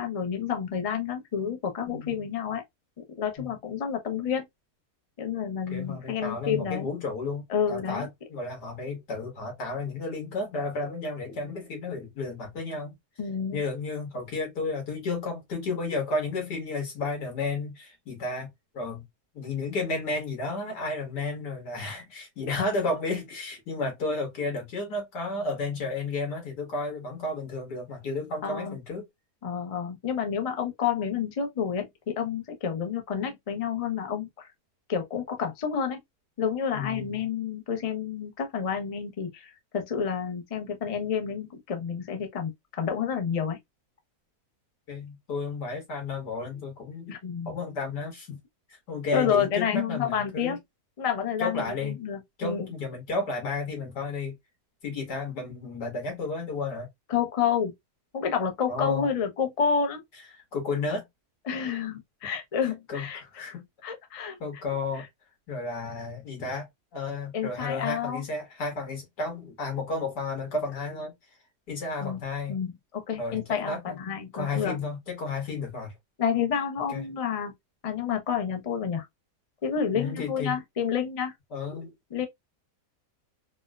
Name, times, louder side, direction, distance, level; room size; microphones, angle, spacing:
voice 1, 0.0-2.6 3.2-4.5 5.2-6.9 7.5-8.1 13.2-13.6 28.4-28.8 29.4-34.5 34.9-36.0 36.4-43.6 47.1-47.5 49.1-50.6 51.0-52.7 57.1-57.7 58.1-60.0 61.5-63.5 63.8-64.4 67.3-68.2 72.0-72.2 72.5-74.8 76.2-77.5 77.8-79.1 79.6-81.3 82.1-82.3, left 7 dB, 55° left, 0.4 m, -29 dB
voice 2, 1.9-2.2 3.4-3.5 5.7-12.9 13.5-18.5 18.7-19.0 19.3-29.1 36.7-37.3 44.9-47.2 47.5-48.4 48.7-50.6 51.4-52.0 52.4-54.4 54.8-56.9 58.7-59.1 60.5-61.0 62.9-63.6 64.4-65.0 65.5-71.1 71.7-72.6 73.2-74.0 74.3-75.9 76.9-77.0 79.9-80.6 81.5-81.9, left 3 dB, 80° left, 2.2 m, -32 dB
4.2 x 2.1 x 2.3 m
omnidirectional pair, 1.7 m